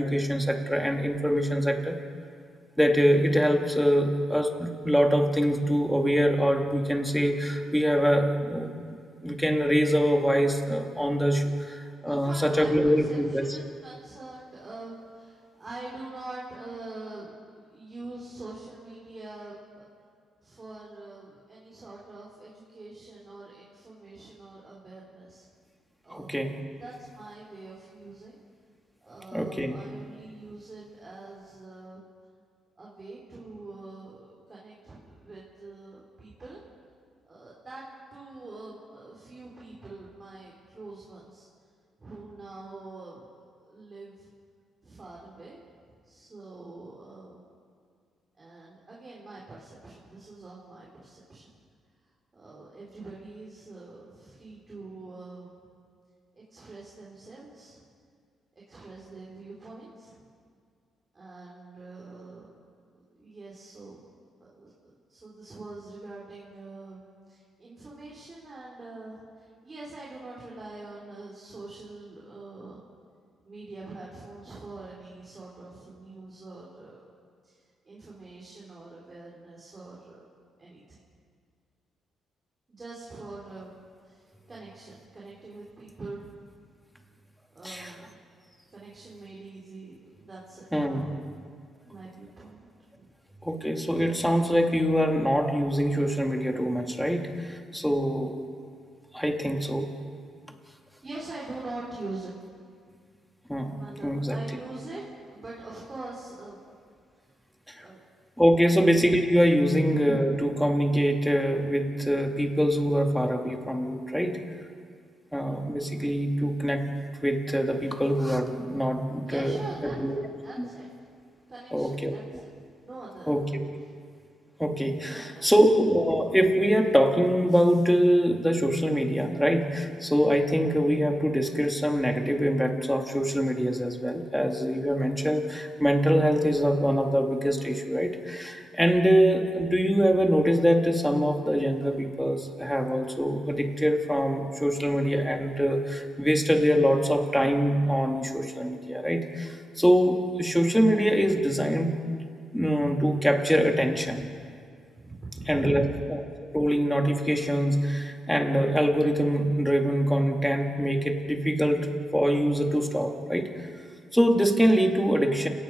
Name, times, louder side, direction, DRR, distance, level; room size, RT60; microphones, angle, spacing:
voice 1, 0.0-2.0 2.8-8.7 9.2-13.5 26.1-26.5 29.3-29.8 87.6-87.9 90.7-91.1 93.4-98.4 99.1-99.9 103.5-103.8 104.0-104.4 107.7-107.9 108.4-114.4 115.3-116.9 117.2-119.6 119.8-120.2 121.7-122.1 123.3-123.6 124.6-151.9 152.5-154.2 155.5-155.8 156.5-163.7 164.1-165.5, equal, ahead, 3 dB, 2.5 m, -24 dB
voice 2, 12.0-17.3 17.7-19.8 20.4-25.5 26.0-26.4 26.8-28.4 29.0-32.0 32.8-36.6 37.2-37.8 38.1-41.5 42.0-43.3 43.6-44.3 44.8-45.6 46.0-47.4 48.4-51.5 52.3-55.5 56.3-57.8 58.7-60.2 61.1-62.5 63.1-64.0 64.4-72.8 73.4-77.1 77.4-77.6 77.8-80.3 80.6-81.0 82.7-83.7 84.0-86.3 87.5-88.1 88.7-91.2 91.8-92.7 92.9-93.1 101.0-102.3 103.7-105.0 105.3-106.6 107.7-108.0 108.5-108.7 119.3-121.1 121.5-122.4 122.8-123.3 125.0-125.5 155.0-155.8, right 2 dB, 30° right, -5 dB, 5.0 m, -44 dB
29.5 x 18.5 x 5.3 m, 2.1 s
cardioid pair, 90°, 0 cm